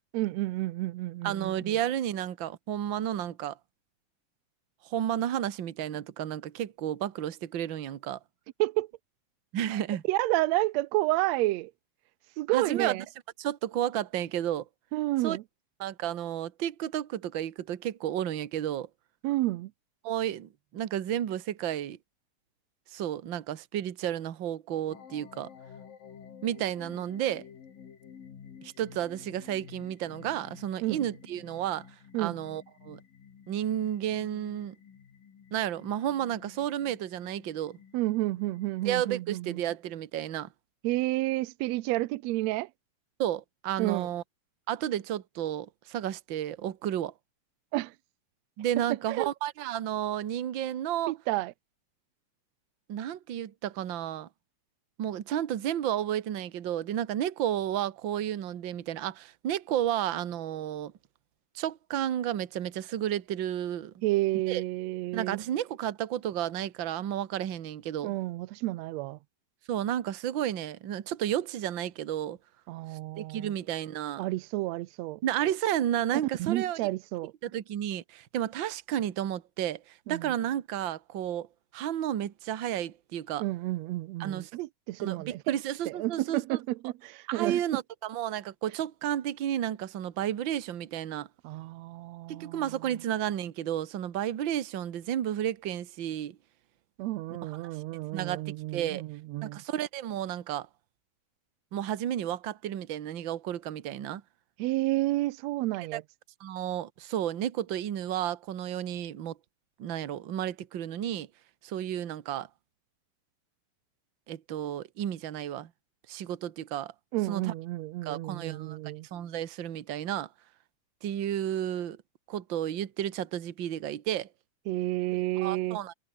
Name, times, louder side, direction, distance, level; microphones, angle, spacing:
voice 1, 0.1-1.7 8.6-8.9 9.7-9.8 10.1-11.7 12.4-13.0 14.9-15.4 19.2-19.7 30.8-31.0 32.1-32.4 37.9-39.6 40.8-42.7 43.8-44.1 47.7-47.9 49.1-49.3 51.1-51.5 64.0-65.4 68.0-69.2 72.7-73.5 74.2-75.2 76.4-77.3 80.1-80.3 83.4-85.5 85.8-87.6 91.4-92.8 97.0-99.6 104.6-106.0 117.1-119.1 124.7-125.8, right 18 dB, 90° right, 1.5 m, -30 dB
voice 2, 1.2-3.6 4.8-8.2 9.5-10.0 12.5-13.0 13.4-14.6 15.2-15.4 15.8-18.9 20.0-22.0 22.9-25.5 26.4-27.4 28.6-31.8 32.2-33.0 33.5-34.8 35.5-37.8 38.8-40.5 43.2-44.2 44.7-47.1 48.6-51.1 52.9-54.3 55.0-60.9 61.5-63.9 64.5-64.6 65.1-68.1 69.7-72.4 73.2-74.2 75.2-76.8 77.4-81.5 81.7-83.4 84.2-84.5 85.0-86.6 87.3-91.3 92.3-96.4 98.1-98.4 98.7-99.0 99.4-100.7 101.7-104.2 106.4-109.4 109.8-111.3 111.6-112.5 114.3-115.7 116.1-116.9 117.3-117.5 118.0-118.8 119.1-120.3 121.0-122.0 122.3-124.3 125.4-125.9, right 11 dB, 55° right, 1.5 m, -32 dB
sound 1, 24.9-38.9, left 7 dB, 90° left, 4.8 m, -51 dB
omnidirectional pair, 3.9 m